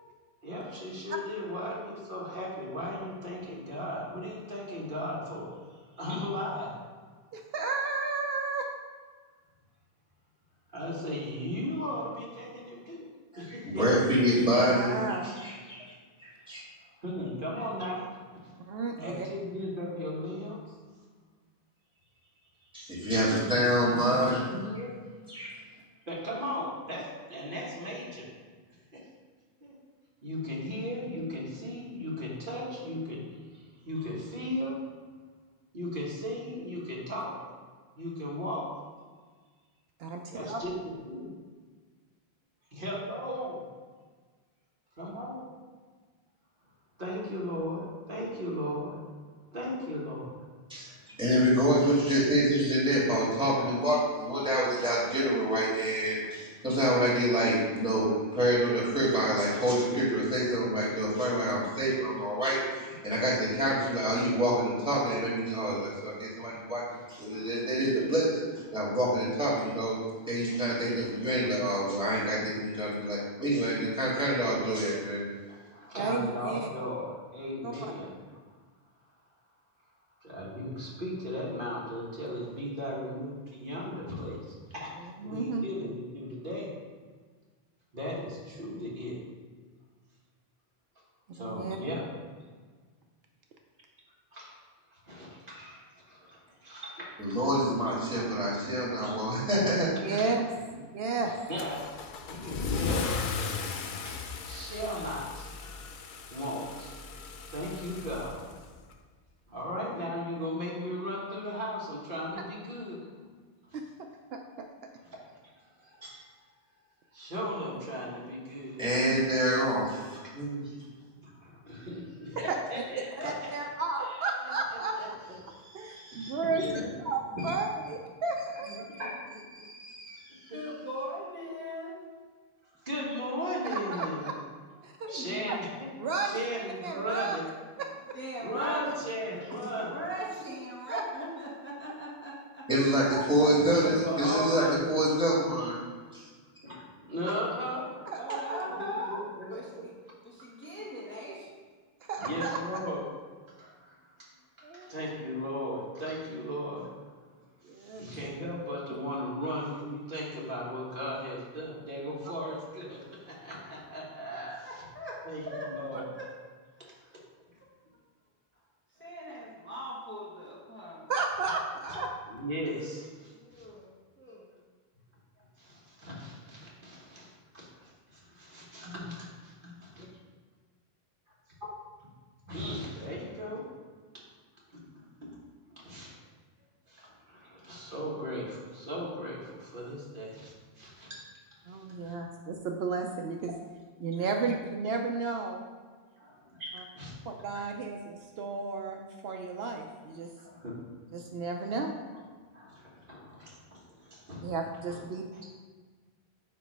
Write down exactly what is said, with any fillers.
Yeah, she sure did. Why are you so happy? Why are you thanking God? What are you thanking God for? I'm alive. I say, you ought to be thanking him too. Breastfeed body. Hmm, come on now. Activities of your limbs. If you have to stay on body. But come on, that's and that's major. You can hear, you can see, you can touch, you can you can feel, you can sing, you can talk, you can walk. That's just a few. Hello. Come on. Thank you, Lord. Thank you, Lord. Thank you, Lord. And in regards to what you just said, since you said that about talking to God, one day I was at Dollar General, right? And sometimes when I get like, you know, praying on the scripture, I like quote the scripture or say something like, you know, pray like I'm safe and I'm all right. And I got to the counter, she was like, oh, you walking and talking. It made me, oh, like, so I guess somebody watching, that, that is a blessing that I'm walking and talking, you know. They used to kind of take stuff for granted, like, oh, well, I ain't got this, you know, just like, but anyway, just kind of, kind of all joy at it, man. Count it all joy. Amen. God, you speak to that mountain and tell it be thy removed to yonder place. Mm-hmm. He's dealing with you today. That is truly it. So yeah. yeah. The Lord is my shepherd, I shall not want. Yes, yes. Shall not want. Thank you, God. All right, now you're gonna make me run through the house. I'm trying to be good. Surely I'm trying to be good. And they're off. And they're off. Gracie, how funny. Good morning. Good morning. Shan, run, Shan is Shan, running. Run, run, Shan, run. Run, Shan, run. It was like the Forrest Gump. It was like the Forrest Gump run. Uh-uh. Uh-uh. But she, but she getting it, ain't she? Yes, Lord. Thank you, Lord. Thank you, Lord. Yes. You can't help but to want to run when you think about what God has done. There go Forrest Gump. Thank you, Lord. Shan had some all pulled up, honey. Yes. There you go. So grateful, so grateful for this day. Oh yes, it's a blessing because you never, you never know uh, what God has in store for your life. You just, just never know. You have to just be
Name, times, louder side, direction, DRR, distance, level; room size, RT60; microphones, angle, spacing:
voice 1, 0.4-6.8 10.7-13.1 13.3-13.9 17.0-18.6 19.0-20.8 24.0-25.0 26.1-28.3 28.9-29.1 29.6-29.7 30.2-34.8 35.7-37.4 38.0-38.7 40.3-40.7 41.0-41.3 42.7-43.6 45.0-45.5 47.0-49.0 49.5-50.3 56.2-56.3 58.1-58.3 58.6-58.9 60.4-60.5 62.2-62.3 63.1-63.2 66.4-66.5 67.0-67.7 68.7-68.8 70.5-71.1 71.6-71.7 73.2-73.3 73.8-73.9 75.5-78.1 80.2-86.7 87.9-89.2 91.3-92.0 94.3-94.6 94.9-97.2 100.2-100.3 101.5-103.7 104.0-105.5 106.3-107.0 107.5-108.5 109.5-113.1 113.7-113.8 115.6-116.3 117.1-118.9 121.2-123.3 124.0-124.5 125.0-125.1 125.5-126.8 127.3-127.6 128.6-130.7 132.8-134.3 135.1-135.9 136.2-137.4 138.4-139.9 143.6-144.8 146.6-148.1 148.6-149.8 152.2-153.0 153.6-154.3 154.6-156.9 157.7-164.8 165.2-166.0 171.9-172.0 172.3-173.6 175.6-179.1 182.5-183.7 184.1-184.2 184.7-185.4 185.8-186.2 186.9-192.2 196.2-197.1 197.5-197.7 200.4-200.9 202.5-204.5 204.9-205.0, equal, 55° right, -4 dB, 1.6 m, -37 dB
voice 2, 7.3-8.7 14.6-15.3 18.7-19.3 23.9-24.0 40.0-40.2 40.5-40.6 75.9-76.7 77.6-77.9 85.0-85.6 91.4-91.8 100.0-100.4 100.7-101.3 113.7-113.8 114.3-114.7 122.5-122.6 123.2-124.9 125.7-128.7 133.6-134.3 134.8-135.1 135.5-135.6 136.0-136.4 136.8-137.4 137.8-138.2 140.9-141.0 147.2-147.3 148.1-148.8 152.0-152.6 154.6-154.9 157.6-158.1 165.9-166.0 171.1-172.1 191.6-193.5 194.0-195.6 196.7-196.8 197.3-200.3 201.1-201.9 204.4-205.4, right 4 dB, 75° right, 3 dB, 0.8 m, -33 dB
voice 3, 13.3-14.9 15.4-15.8 16.2-16.6 22.7-24.4 25.3-25.6 50.7-50.9 51.2-68.4 68.7-70.0 70.3-75.2 97.2-99.9 118.8-120.6 142.7-145.8 146.1-146.3, equal, 5° right, -7 dB, 2.1 m, -27 dB
Car / Engine starting / Accelerating revving vroom, 101.6-108.9, left 5 dB, 60° left, 0.7 m, -36 dB
voice 4, 130.5-132.0 134.8-135.6 138.1-138.9 139.3-143.7 148.1-149.2 149.5-149.9 150.2-151.5 164.6-165.2 165.5-165.7 166.1-166.3 166.8-166.9 169.0-171.0 173.3-174.5, equal, 10° left, -5 dB, 1.2 m, -40 dB
8.9 x 3.1 x 5.1 m, 1.5 s
omnidirectional pair, 1.0 m